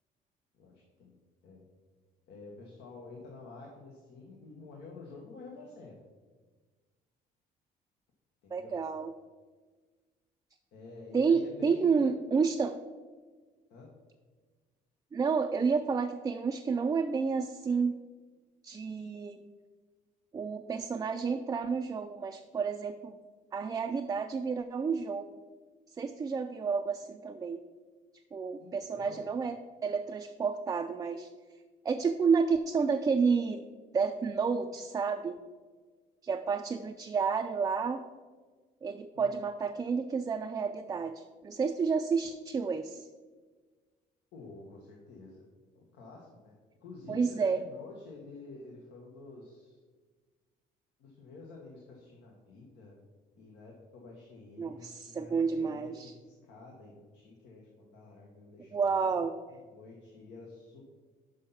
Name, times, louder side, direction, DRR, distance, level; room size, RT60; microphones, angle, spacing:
voice 1, 0.6-1.2 1.4-1.6 2.3-6.0 8.4-8.8 10.7-12.0 13.7-13.9 28.6-29.3 39.1-39.4 44.3-45.4 45.7-46.5 46.8-49.8 51.0-53.0 53.4-59.1 59.4-60.9, left 3 dB, 80° left, -1 dB, 1.4 m, -49 dB
voice 2, 8.5-9.1 11.1-12.8 15.1-17.9 18.6-19.4 20.3-23.2 23.5-25.3 26.0-27.6 28.3-29.6 29.8-31.3 31.8-33.6 33.9-35.4 36.2-38.0 38.8-43.1 47.1-47.6 54.6-56.1 58.6-59.3, right 5 dB, 20° right, 6 dB, 0.4 m, -30 dB
6.4 x 5.4 x 5.7 m, 1.4 s
cardioid pair, 110°, 17 cm